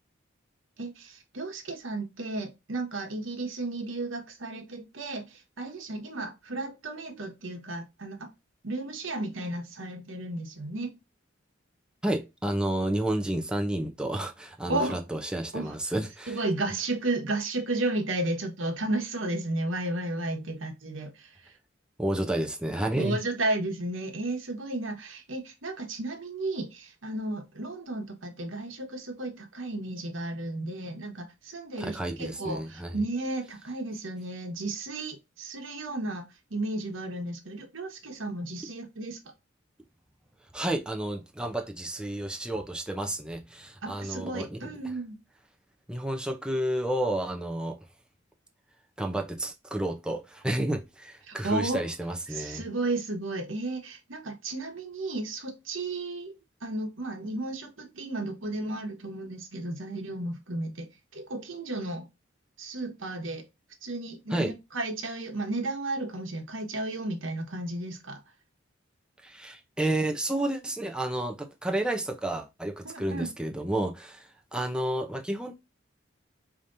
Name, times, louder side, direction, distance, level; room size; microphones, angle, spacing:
voice 1, 0.8-8.3 8.6-11.0 14.7-15.0 15.5-15.8 16.3-21.5 23.0-39.2 43.8-45.2 51.3-51.8 52.3-56.3 56.6-62.1 62.6-63.5 63.8-68.2 72.8-73.3, right 2 dB, 75° right, 1.2 m, -33 dB
voice 2, 12.0-16.4 22.0-23.2 31.8-33.0 40.5-44.6 45.9-47.8 49.0-52.7 64.3-64.5 69.2-75.5, right 1 dB, 5° right, 0.6 m, -31 dB
5.0 x 2.9 x 2.6 m
head